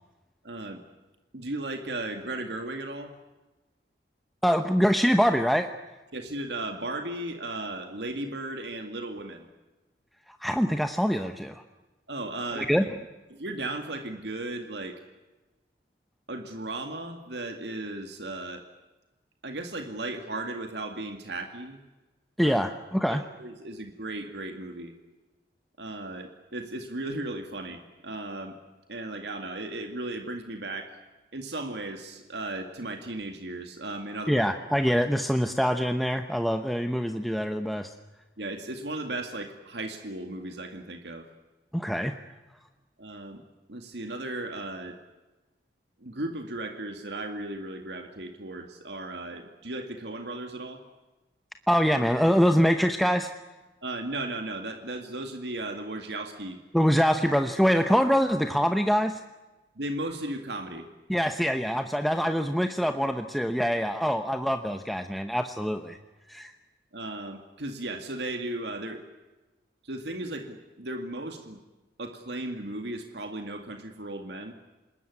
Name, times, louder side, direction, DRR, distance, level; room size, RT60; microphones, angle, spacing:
voice 1, 0.4-0.8 1.3-3.1 6.1-9.5 12.1-12.7 13.3-15.0 16.3-18.6 19.4-21.8 22.4-22.5 23.1-24.9 25.8-28.6 28.9-30.9 31.3-34.5 38.4-41.3 43.0-43.4 43.7-45.0 46.0-50.8 53.8-56.6 59.8-60.9 66.9-69.0 69.8-71.6 72.0-74.5, right 2 dB, 70° right, 5 dB, 2.2 m, -36 dB
voice 2, 4.4-5.7 10.4-11.6 12.6-12.9 22.4-23.2 34.3-37.9 41.7-42.1 51.7-53.3 56.7-59.2 61.1-66.0 66.3-66.5, equal, ahead, 6 dB, 0.9 m, -24 dB
27.5 x 20.5 x 9.7 m, 1.1 s
head